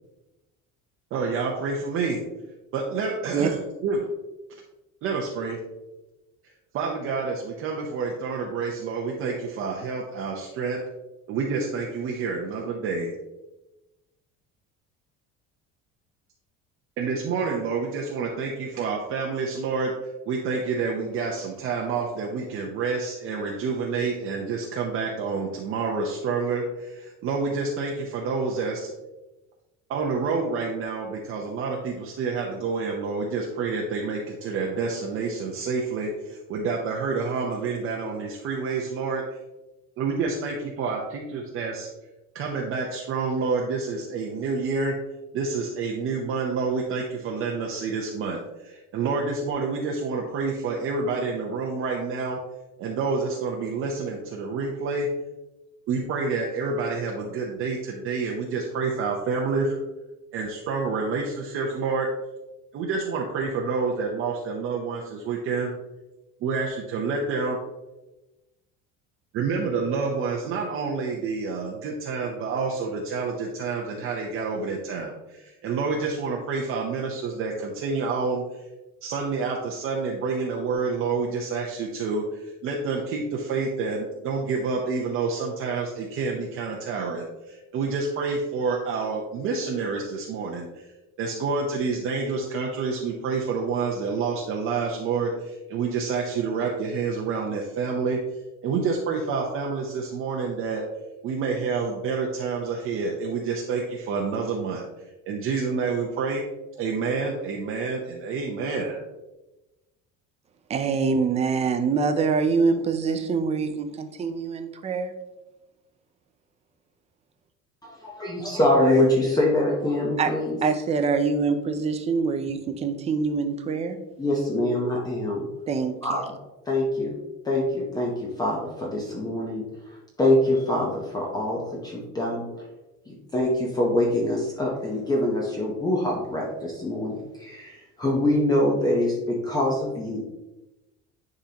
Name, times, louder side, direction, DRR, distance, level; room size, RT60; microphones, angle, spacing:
voice 1, 1.1-2.2 2.7-3.6 3.8-4.1 5.0-5.6 6.7-10.8 11.3-13.1 17.0-19.9 20.3-28.9 29.9-39.2 40.0-41.9 42.3-45.0 45.3-52.4 52.8-55.1 55.9-59.8 60.3-62.1 62.7-65.7 66.4-67.6 69.3-78.6 79.0-90.9 91.2-98.2 98.6-100.8 101.2-104.8 105.3-106.4 106.8-109.0, right 4 dB, 45° right, -1 dB, 0.7 m, -28 dB
voice 2, 110.7-115.1 120.2-120.3 120.6-124.0 125.7-126.2, right 5 dB, 20° right, 8 dB, 0.3 m, -25 dB
voice 3, 117.8-120.6 124.2-125.5 126.0-126.2 126.7-127.2 127.4-129.6 130.2-132.4 133.1-140.2, left 1 dB, 10° left, -3 dB, 0.8 m, -24 dB
10.0 x 3.9 x 2.8 m, 1.0 s
cardioid pair, 175°, 31 cm